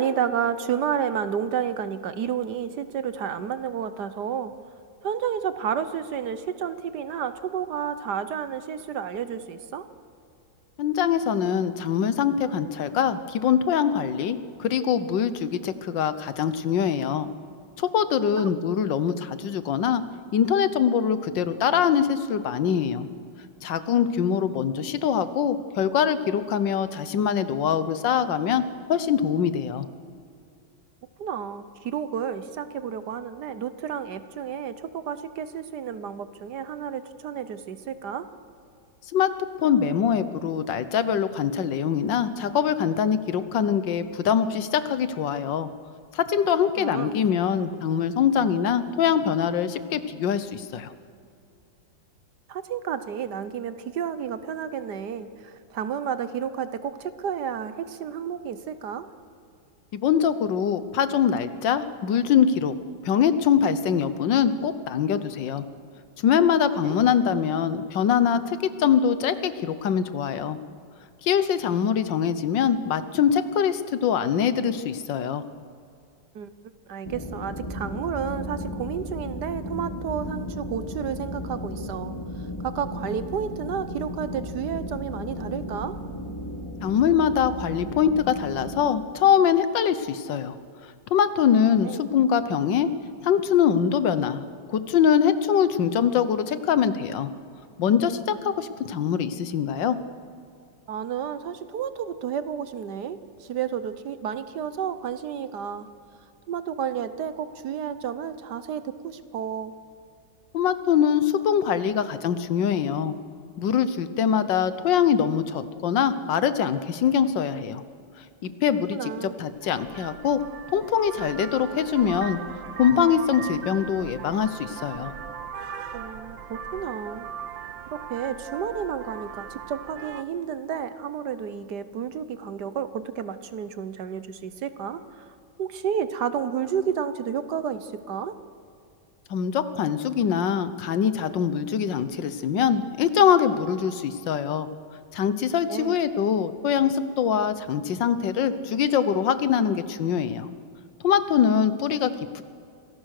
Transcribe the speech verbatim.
다니다가 주말에만 농장에 가니까 이론이 실제로 잘 안 맞는 것 같아서 현장에서 바로 쓸 수 있는 실전 팁이나 초보가 자주 하는 실수를 알려줄 수 있어? 현장에서는 작물 상태 관찰과 기본 토양 관리, 그리고 물 주기 체크가 가장 중요해요. 초보들은 물을 너무 자주 주거나 인터넷 정보를 그대로 따라하는 실수를 많이 해요. 작은 규모로 먼저 시도하고 결과를 기록하며 자신만의 노하우를 쌓아가면 훨씬 도움이 돼요. 그렇구나. 기록을 시작해 보려고 하는데 노트랑 앱 중에 초보가 쉽게 쓸 수 있는 방법 중에 하나를 추천해 줄 수 있을까? 스마트폰 메모 앱으로 날짜별로 관찰 내용이나 작업을 간단히 기록하는 게 부담 없이 시작하기 좋아요. 사진도 함께 남기면 작물 성장이나 토양 변화를 쉽게 비교할 수 있어요. 사진까지 남기면 비교하기가 편하겠네. 작물마다 기록할 때 꼭 체크해야 할 핵심 항목이 있을까? 기본적으로 파종 날짜, 물 준 기록, 병해충 발생 여부는 꼭 남겨두세요. 주말마다 방문한다면 변화나 특이점도 짧게 기록하면 좋아요. 키우실 작물이 정해지면 맞춤 체크리스트도 안내해드릴 수 있어요. 음, 알겠어. 아직 작물은 사실 고민 중인데 토마토, 상추, 고추를 생각하고 있어. 각각 관리 포인트나 기록할 때 주의할 점이 많이 다를까? 작물마다 관리 포인트가 달라서 처음엔 헷갈릴 수 있어요. 토마토는 수분과 병해, 상추는 온도 변화, 고추는 해충을 중점적으로 체크하면 돼요. 먼저 시작하고 싶은 작물이 있으신가요? 나는 사실 토마토부터 해보고 싶네. 집에서도 키- 많이 키워서 관심이 가. 토마토 관리할 때 꼭 주의할 점을 자세히 듣고 싶어. 토마토는 수분 관리가 가장 중요해요. 물을 줄 때마다 토양이 너무 젖거나 마르지 않게 신경 써야 해요. 잎에 물이 그렇구나. 직접 닿지 않게 하고 통풍이 잘 되도록 해주면 곰팡이성 질병도 예방할 수 있어요. 음, 그렇구나. 이렇게 주말에만 가니까 직접 확인이 힘든데 아무래도 이게 물주기 간격을 어떻게 맞추면 좋은지 알려줄 수 있을까? 혹시 자동 물주기 장치도 효과가 있을까? 점적 관수기나 간이 자동 물주기 장치를 쓰면 일정하게 물을 줄 수 있어요. 장치 설치 네. 후에도 토양 습도와 장치 상태를 주기적으로 확인하는 게 중요해요. 토마토는 뿌리가 깊,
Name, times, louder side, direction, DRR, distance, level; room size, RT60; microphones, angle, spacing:
voice 1, 0.0-4.5 5.0-9.8 18.4-18.5 31.2-38.3 46.7-47.2 52.5-59.1 66.9-67.0 76.3-76.5 76.9-82.2 82.6-86.0 91.8-92.0 100.9-105.9 106.5-109.7 118.9-119.4 125.9-127.3 127.9-135.3 135.6-138.4 145.7-146.0, right 8 dB, 65° right, 13 dB, 1.4 m, -31 dB
voice 2, 10.8-17.3 17.8-20.0 20.3-23.1 23.6-28.6 28.9-29.9 39.1-45.7 46.1-50.9 59.9-62.8 63.0-65.6 66.2-70.6 71.2-75.4 86.8-90.5 90.8-92.9 93.2-94.4 94.7-97.3 97.8-100.0 110.5-113.1 113.6-117.8 118.4-120.4 120.7-122.4 122.8-125.1 139.3-144.7 145.1-150.5 151.0-152.4, left 8 dB, 75° left, 13 dB, 1.6 m, -23 dB
sound 1, 77.0-88.8, left 1 dB, 15° left, 1.3 m, -35 dB
Vehicle horn car horn honking, 119.6-130.2, right 7 dB, 80° right, 1.6 m, -39 dB
25.5 x 17.5 x 6.5 m, 2.4 s
omnidirectional pair, 2.1 m